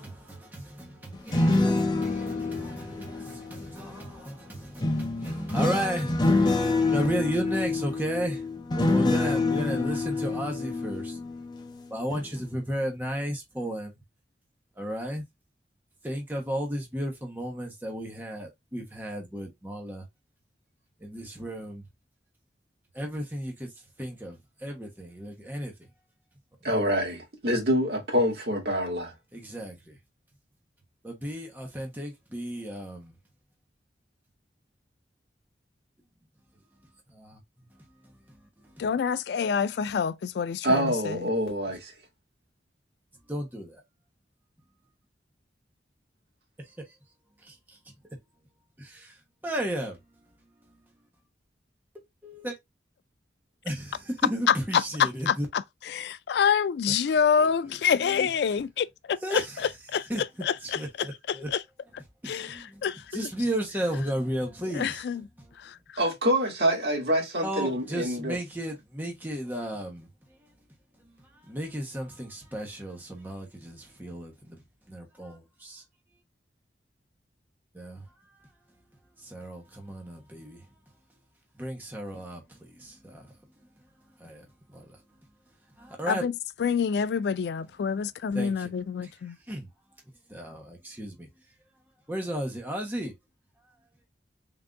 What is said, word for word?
All right, Gabriel, you're next, okay? We're gonna we're gonna listen to Ozzy first, but I want you to prepare a nice poem. All right? Think of all these beautiful moments that we had we've had with Mala in this room. Everything you could think of, everything, like anything. All right, let's do a poem for Marla. Exactly, but be authentic. Be um. Uh, Don't ask A I for help, is what he's trying to Oh, say. oh, I see. don't do that. But yeah, appreciate it. I'm joking. Just be yourself, Gabriel, please. Of course, I I write something Oh, in, just in the make it, make it, um, make it something special, so Mala can just feel it in, the, in their bones. Yeah, Sarah, come on up, baby. Bring Sarah up, please. Uh, I am Mala. All I've right. been springing everybody up. Whoever's coming in, Thank I've you. been with her. Oh, excuse me. Where's Ozzy? Ozzy,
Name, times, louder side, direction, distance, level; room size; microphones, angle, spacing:
voice 1, 0.0-8.4 8.7-11.2 11.9-13.9 14.8-15.2 16.0-20.0 21.0-21.8 22.9-23.7 24.0-25.7 29.3-30.0 31.0-33.1 37.1-37.4 37.8-38.8 43.3-43.8 46.7-46.8 47.4-47.8 48.8-49.2 49.4-50.0 52.2-52.5 53.6-55.5 57.4-58.3 59.2-59.6 60.1-60.2 60.6-61.5 62.2-62.8 63.1-65.0 67.4-70.1 71.3-75.8 77.7-78.0 78.4-78.5 79.2-80.7 81.6-83.3 84.2-85.0 85.8-86.2 88.3-88.7 89.0-89.1 89.5-89.7 90.3-91.3 92.1-93.1, equal, 10° right, 1.0 m, -34 dB
sound 1, 1.1-4.0 4.8-11.7 12.1-12.4, left 3 dB, 25° left, 0.6 m, -27 dB
voice 2, 26.6-29.1 40.6-41.9 66.0-68.4, equal, 65° right, 1.9 m, -26 dB
voice 3, 38.8-41.3 54.5-59.4 59.9-61.6 62.2-63.3 64.7-65.2 65.6-66.0 86.1-89.4, left 7 dB, 70° left, 0.3 m, -27 dB
3.8 x 2.6 x 3.4 m
head